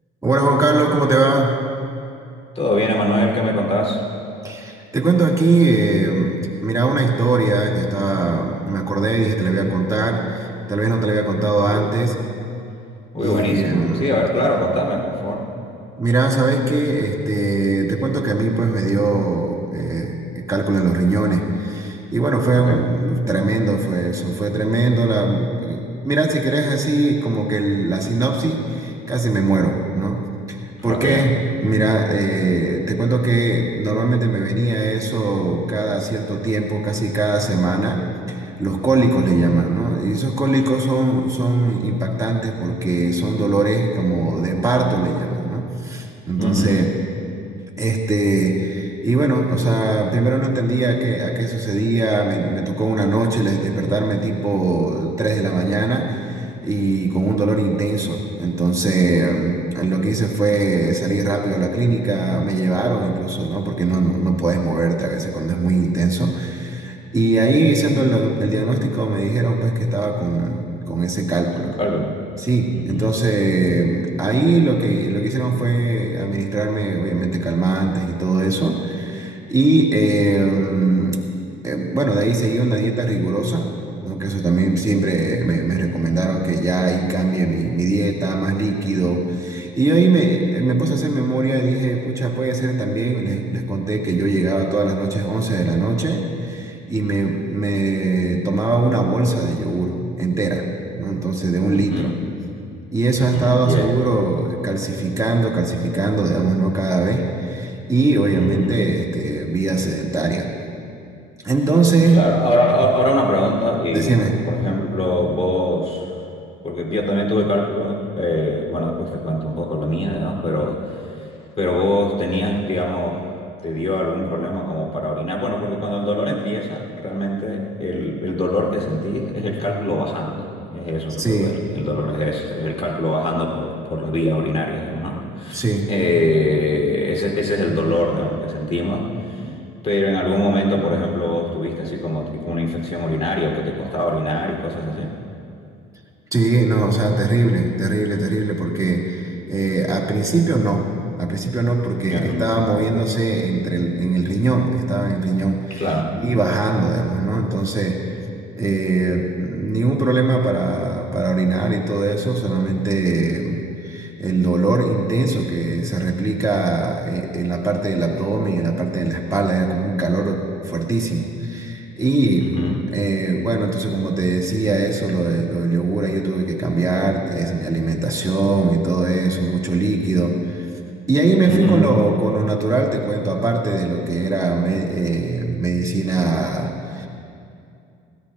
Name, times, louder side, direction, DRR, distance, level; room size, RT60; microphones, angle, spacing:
voice 1, 0.2-1.7 4.4-12.3 13.2-14.1 16.0-46.9 47.8-71.7 72.4-81.2 81.6-83.7 84.0-100.7 100.9-102.1 102.9-110.5 111.4-112.3 113.9-114.4 131.2-131.6 135.5-135.9 139.4-139.6 146.3-150.9 151.2-155.9 156.2-158.1 158.6-180.7 181.1-187.1, right 3 dB, 15° right, -1 dB, 2.2 m, -20 dB
voice 2, 2.5-4.0 11.7-11.9 13.1-15.5 22.5-22.8 30.9-31.3 46.4-46.8 71.6-72.1 72.7-73.1 101.7-102.2 103.3-103.9 108.3-108.8 112.1-116.1 116.6-121.3 121.6-123.3 123.6-139.5 139.8-145.1 152.1-152.5 155.7-156.1 172.4-172.8 181.4-181.8, left 1 dB, 30° left, 0 dB, 3.3 m, -22 dB
21.0 x 17.0 x 2.5 m, 2.5 s
supercardioid pair, 90°, 20 cm